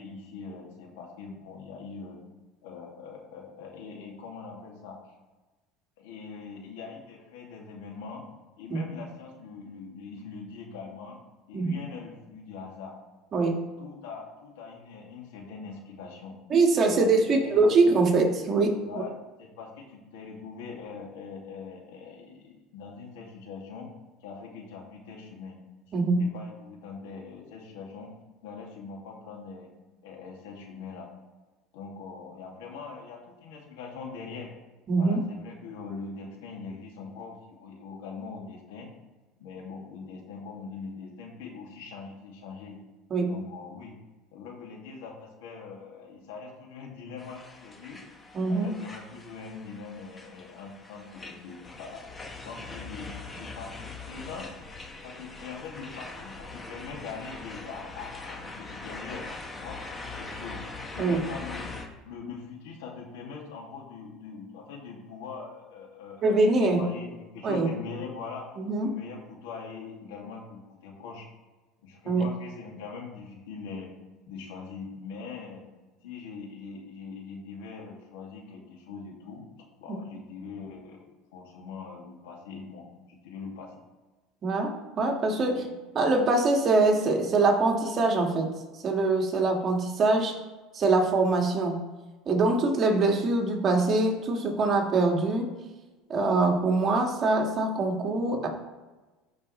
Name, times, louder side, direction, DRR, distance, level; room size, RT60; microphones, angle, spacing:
voice 1, 0.0-2.2 2.6-5.0 6.0-8.2 8.6-11.2 11.5-13.0 13.8-16.3 16.8-18.0 18.8-19.1 19.4-23.9 24.2-25.6 25.8-28.1 28.4-29.7 30.0-31.1 31.7-34.5 35.0-38.9 39.4-42.8 43.2-43.9 44.3-48.0 48.5-52.0 52.4-53.1 53.4-54.5 55.0-59.3 59.6-60.6 60.9-61.8 62.1-68.5 68.8-71.3 71.8-73.9 74.3-75.6 76.0-79.4 79.8-83.7 85.5-85.7, left 5 dB, 80° left, 0 dB, 2.3 m, -42 dB
voice 2, 16.5-18.8 25.9-26.3 34.9-35.2 43.1-43.4 48.3-48.7 61.0-61.2 66.2-66.8 67.4-67.7 68.6-69.0 72.1-72.3 79.9-80.0 84.4-85.6 86.0-88.5 88.8-90.4 90.7-91.8 92.3-95.5 96.1-98.5, right 3 dB, 40° right, 2 dB, 1.9 m, -23 dB
sound 1, 47.2-61.9, left 3 dB, 20° left, 1.5 m, -42 dB
14.0 x 5.4 x 3.2 m, 1.2 s
supercardioid pair, 105°, 0 cm